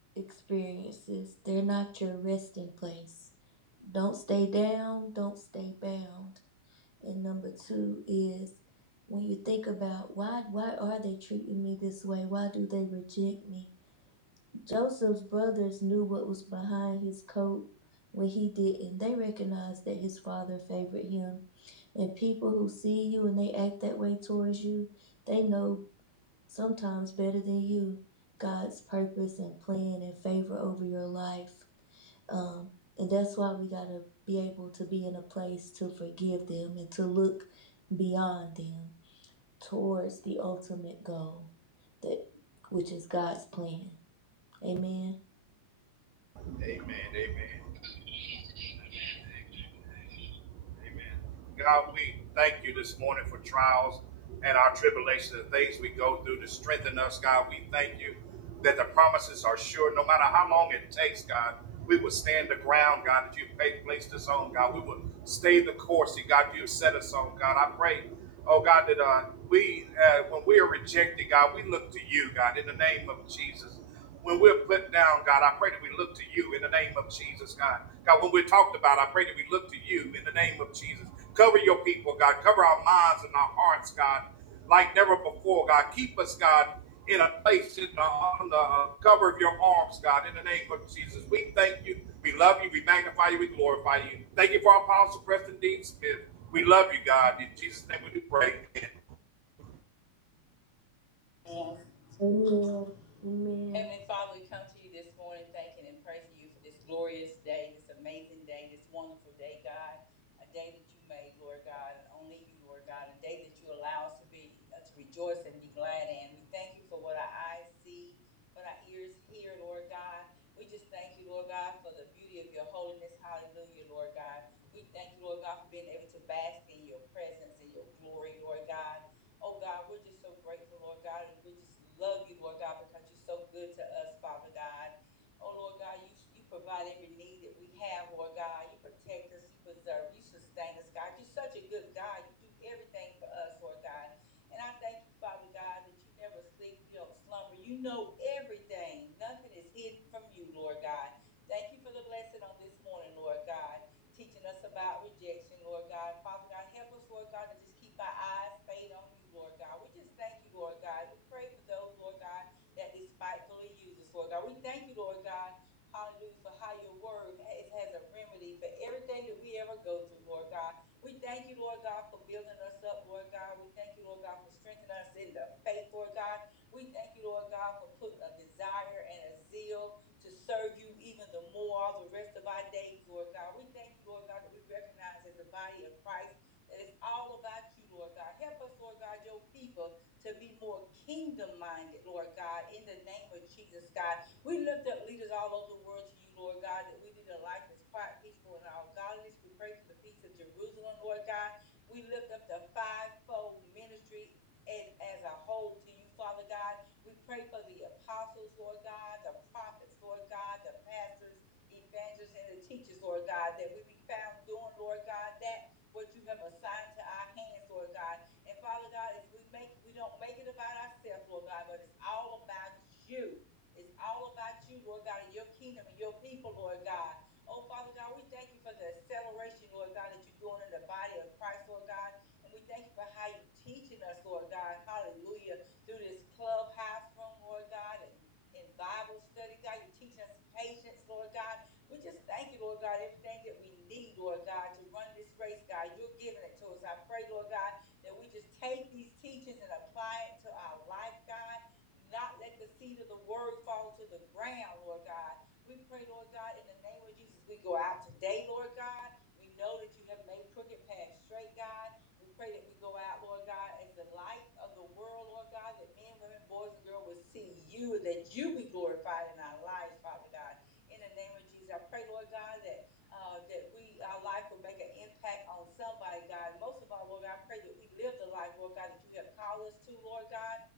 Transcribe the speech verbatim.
experiences. They're not your resting place. Don't stay down, don't stay bound. And number two is when you think about why why are they treating me this way? Why do they reject me? Joseph's brothers knew what was behind his coat when he didn't. They recognized that his father favored him. And people who see you and they act that way towards you, they know sometimes better than you God's purpose and plan and favor over your life. Um, and that's why we got to be able to be in a place to forgive them and to look beyond them towards the ultimate goal, that which is God's plan. Amen. Amen. Amen. Amen. God, we thank you this morning for trials and our tribulations and things we go through to strengthen us. God, we thank you that the promises are sure. No matter how long it takes, God, we will stand the ground, God, that you've placed us on. God, we will stay the course that, God, you've set us on. God, I pray, oh, God, that uh, we, uh, when we are rejected, God, we look to you, God, in the name of Jesus. When we're put down, God, I pray that we look to you in the name of Jesus, God. God, when we're talked about, I pray that we look to you in the name of Jesus. Cover your people, God. Cover our minds and our hearts, God, like never before, God. Keep us, God, in a place in the, on the uh, cover of your arms, God, in the name of Jesus. We thank you. We love you. We magnify you. We glorify you. Thank you for our Apostle Preston Dean Smith. We love you, God. In Jesus' name we do pray. Amen. Amen. Amen. Heavenly Father, we come to you this morning thanking and praising you for this glorious day, this amazing day, this wonderful day, God. A day that you made, Lord God, and only you, Lord God. A day that you allow us to be uh, to rejoice and be glad in. We thank you for what our eyes see, what our ears hear, Lord God. We just thank you, Lord God, for the beauty of your holiness. Hallelujah, Lord God. We thank you, Lord God, for being able to bask in your presence and your glory, Lord God. Oh God, we're just so grateful, Lord God, and we just love you, Lord God, because you're so good to us, Father God. Oh, Lord God, you, you provide every need that we have, Lord God. You protect us, you preserve, you sustain us, God. You're such a good God. You do everything for us, Lord God. And I thank you, Father God, that you never sleep, you don't slumber. You know everything. Nothing is hidden from you, Lord God. Thank you for the lesson on this morning, Lord God, teaching us about rejection, Lord God. Father God, help us, Lord God, to just keep our eyes stayed on you, Lord God. We just thank you, Lord God. We pray for those, Lord God, that despitefully use us, Lord God. We thank you, Lord God, hallelujah, for how your word it has a remedy for everything that we ever go through, Lord God. We thank you, Lord God, for building us up, Lord God. We thank you, Lord God, for strengthening us in the faith, Lord God. We thank you, Lord God, for putting a desire and a zeal to serve you even the more all the rest of our days, Lord God. We thank you, Lord God, that we recognize as the body of Christ that it's all about you, Lord God. Help us, Lord God, your people to be more kingdom-minded, Lord God, in the name of Jesus, God. We lift up leaders all over the world to you, Lord God, that we lead a life that's quiet, peaceful, and all godliness. We pray for the peace of Jerusalem, Lord God. We lift up the fivefold ministry as, as a whole to you, Father God. We pray for the apostles, Lord God, the prophets, Lord God, the pastors, evangelists, and the teachers, Lord God, that we be found doing, Lord God, that what you have assigned to our hands, Lord God. And Father God, if we make we don't make it about ourselves, Lord God, but it's all about you. It's all about you, Lord God, and your kingdom and your people, Lord God. Oh, Father God, we thank you for the acceleration, Lord God, that you're doing in the body of Christ, Lord God. And we thank you for how you're teaching us, Lord God, hallelujah, through this clubhouse room, Lord God, and in Bible study, God, you're teaching us patience, Lord God. We just thank you, Lord God, everything that we need, Lord God, to run this race, God. You're giving it to us. I pray, Lord God, that we just take these teachings and apply it to our life, God. Not let the seed of the word fall to the ground, Lord God. We pray, Lord God, in the name of Jesus, we go out today, Lord God. We know that you have made crooked paths straight, God. We pray that we go out, Lord God, as the light of the world, Lord God, that men, women, boys, and girls will see you and that you be glorified in our lives, Father God. In the name of Jesus, I pray, Lord God, that uh, that we our life will make an impact on somebody, God. Most of all, Lord God, I pray that we live the life, Lord God, that you have called us to, Lord God.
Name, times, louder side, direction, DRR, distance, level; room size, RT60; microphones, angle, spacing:
voice 1, 0.2-3.1 3.9-6.3 6.7-8.5 9.1-13.7 14.7-17.6 18.1-25.8 26.5-28.0 28.4-31.5 31.9-32.7 33.0-39.3 39.6-41.5 42.0-42.2 42.7-43.9 44.6-45.1 102.2-102.8 103.2-103.9, right 1 dB, 40° right, 1 dB, 0.5 m, -33 dB
voice 2, 46.5-47.3 48.1-48.3 48.6-49.1 50.1-50.3 51.0-51.1 51.6-53.2 53.5-54.0 54.4-58.1 58.6-68.2 68.5-73.7 74.2-77.8 78.1-81.0 81.4-84.2 84.7-86.7 87.1-91.9 92.2-96.2 96.5-98.9, right 8 dB, 75° right, 11 dB, 1.6 m, -26 dB
voice 3, 101.5-101.8 103.1-110.0 110.4-118.1 118.6-120.2 120.6-129.0 129.4-134.9 135.4-145.0 145.2-145.8 146.2-153.8 154.1-162.4 162.8-165.5 165.9-170.7 171.0-176.4 176.7-177.7 178.0-179.9 180.2-186.3 186.7-189.9 190.2-197.6 197.9-199.3 199.6-199.7 200.0-204.3 204.7-206.8 207.0-209.7 210.0-211.3 211.7-215.6 215.9-218.2 218.4-223.4 223.7-227.1 227.5-232.1 232.4-238.2 238.5-240.3 240.5-251.6 252.1-252.5 252.8-255.3 255.7-259.1 259.4-261.9 262.4-270.5 270.9-272.8 273.1-280.6, left 4 dB, 65° left, 4 dB, 4.0 m, -44 dB
16.0 x 6.4 x 4.5 m, 0.36 s
omnidirectional pair, 3.5 m